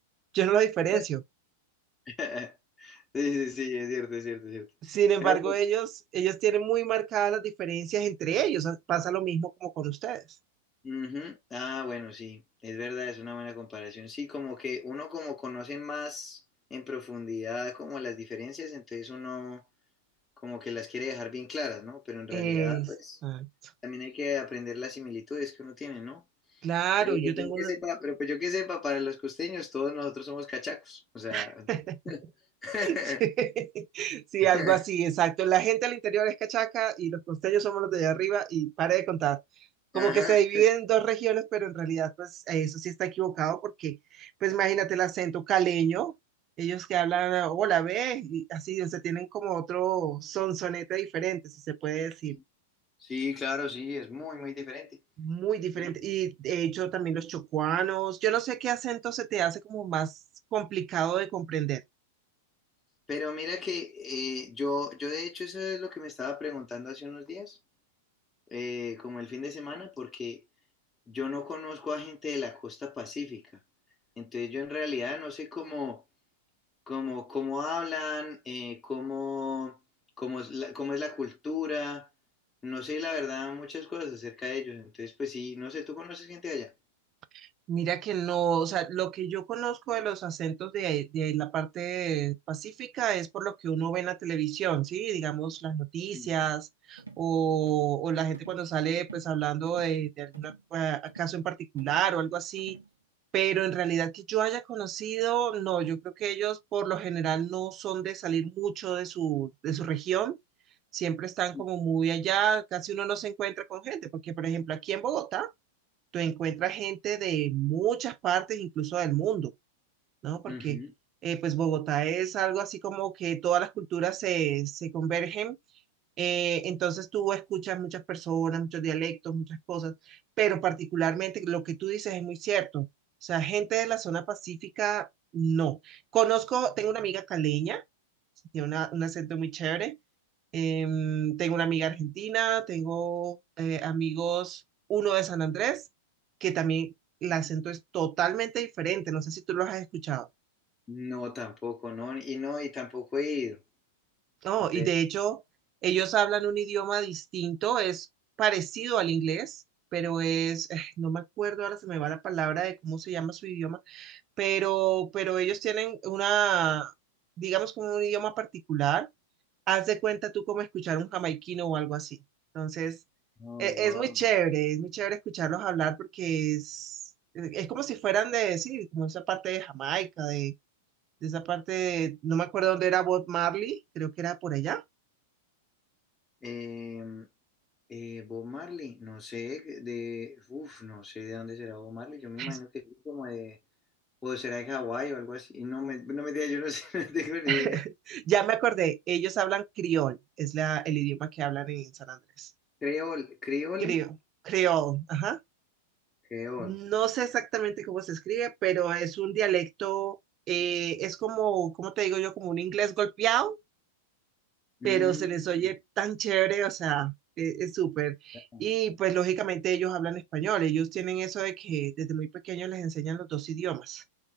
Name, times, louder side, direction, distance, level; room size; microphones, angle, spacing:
voice 1, 0.3-1.2 4.8-10.2 22.3-22.9 23.2-23.5 26.6-27.7 31.3-32.0 32.9-39.4 39.9-46.1 46.6-52.4 55.2-60.2 60.5-61.8 87.3-102.8 103.3-110.4 110.9-115.5 116.1-119.5 120.2-120.8 121.2-125.6 126.2-132.9 133.2-135.1 135.3-137.8 138.5-140.0 140.5-144.6 144.9-145.8 146.4-146.9 147.2-150.3 154.4-155.4 155.8-158.1 158.4-159.6 159.9-166.9 167.4-169.1 169.7-172.2 172.5-173.0 173.6-177.0 177.3-180.5 181.2-184.8 192.4-192.6 197.5-202.5 203.8-204.1 204.4-205.4 206.6-210.2 210.5-213.6 214.8-224.0, right 10 dB, 35° right, 0.4 m, -29 dB
voice 2, 2.1-5.5 10.8-16.4 16.7-19.6 20.4-23.2 23.8-26.2 26.5-26.6 27.0-31.7 32.1-32.2 32.6-33.2 34.4-34.8 39.9-40.6 52.3-52.4 53.0-54.9 55.8-55.9 63.1-67.6 68.5-70.4 71.1-73.4 74.2-76.0 76.9-79.8 80.2-82.1 82.6-86.7 96.1-96.3 111.5-111.6 120.5-120.9 150.9-153.6 154.7-154.9 173.4-174.2 186.4-187.3 187.9-193.6 194.2-197.8 202.8-204.0 206.3-206.8 214.8-215.7 218.5-218.7, left 5 dB, 20° left, 0.9 m, -35 dB
sound 1, 96.3-96.6 97.0-97.3 97.7-97.9 98.3-98.7 99.0-99.3 99.7-100.0 100.3-100.7 101.1-101.4 101.8-102.1 102.6-102.9, right 4 dB, 85° right, 0.8 m, -48 dB
3.7 x 3.3 x 2.3 m
figure-of-eight pair, 100°, 0 cm